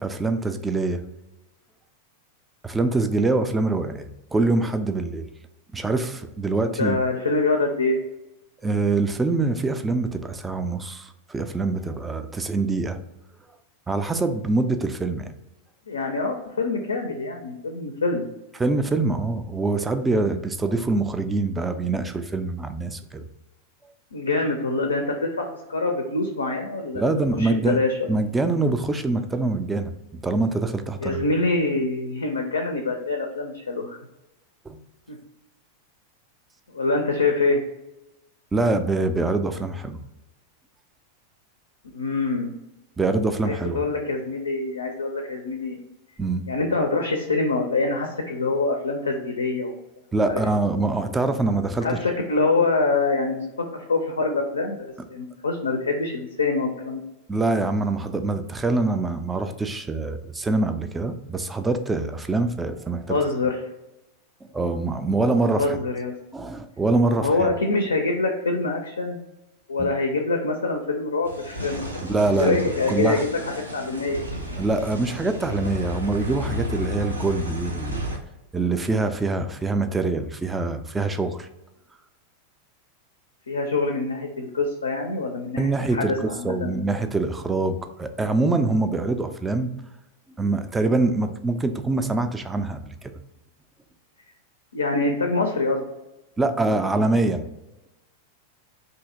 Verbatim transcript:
افلام تسجيليه. افلام تسجيليه وافلام روائيه كل يوم حد بالليل. مش عارف دلوقتي. ده الفيلم بيقعد قد ايه؟ آه، الفيلم في افلام بتبقى ساعه ونص، في افلام بتبقى تسعين دقيقه، على حسب مده الفيلم يعني. يعني اه فيلم كامل، يعني فيلم فيلم. فيلم فيلم اه وساعات بي- بيستضيفوا المخرجين بقى بيناقشوا الفيلم مع الناس وكده. جامد والله. ده انت بتدفع تذكرة بفلوس معينة لا، ولا ده بتخش مجانا ببلاش ولا؟ مجانا، وبتخش المكتبه مجانا طالما انت داخل يا تحضر ال- زميلي مجانا يبقى تلاقي الافلام مش حلوة. ولا انت شايف ايه؟ لا، بي- بيعرضوا افلام حلوه. امم بيعرضوا افلام عايز حلوه. اقول لك يا زميلي عايز اقول لك يا زميلي مم. يعني انت ما بتروحش السينما ولا ايه؟ انا حاسك اللي هو افلام تسجيلية وبتاع لا، فاهم. أنا ما تعرف انا ما دخلتش. حاسك اللي هو يعني مثقف قوي في حوار الافلام ده، بس ما بتخش ما بتحبش السينما والكلام ده. لا يا عم، انا ما حضر... ما تتخيل انا ما, ما رحتش آه، السينما قبل كده، بس حضرت افلام في, في مكتبة السينما. بتهزر. اه، ما- ولا مرة في بتهزر حياتي. يا اسطى. ولا مرة في هو حياتي. اكيد مش هيجيب لك فيلم اكشن ولا هيجيب لك مثلا فيلم رعب في السينما. لا لا لا، ازاي كلها. هيجيب لك حاجات تعليميه؟ لا، مش حاجات تعليمية، هم بيجيبوا حاجات اللي هي الجولد دي، اللي فيها فيها فيها ماتيريال، فيها فيها شغل. فيها شغل من ناحيه القصه يعني ولا من من ناحيه ناحية الحدث القصة عامه؟ ومن ناحية الإخراج. عموما هم بيعرضوا أفلام أما تقريبا ما- ممكن تكون ما سمعتش عنها قبل كده. يعني انتاج مصري قصدي؟ لا، آه، عالميا.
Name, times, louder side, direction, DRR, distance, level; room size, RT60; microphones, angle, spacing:
voice 1, 0.0-1.0 2.6-5.3 5.7-7.0 8.6-13.0 13.9-15.3 18.6-23.2 26.9-27.8 28.1-31.2 34.7-34.8 38.5-40.0 43.0-43.8 46.2-46.4 50.1-52.0 57.3-63.2 64.5-65.8 66.3-67.5 69.8-69.9 72.0-73.2 74.6-78.0 78.5-81.5 85.6-89.7 90.4-92.9 96.4-97.4, right 3 dB, 10° right, 8 dB, 0.3 m, -24 dB
voice 2, 6.8-8.0 15.9-18.2 24.1-28.1 31.0-34.0 35.1-35.2 36.7-37.6 41.9-42.5 43.4-45.8 46.5-49.7 50.3-50.4 51.8-53.4 53.7-57.0 63.1-63.6 65.5-66.1 67.2-69.2 69.7-71.8 72.3-74.2 83.5-86.8 94.7-95.9, left 3 dB, 75° left, 3 dB, 0.4 m, -25 dB
sound 1, 71.2-78.2, left 1 dB, 85° right, 0.5 m, -32 dB
2.7 x 2.6 x 3.6 m, 0.97 s
figure-of-eight pair, 90°, 0 cm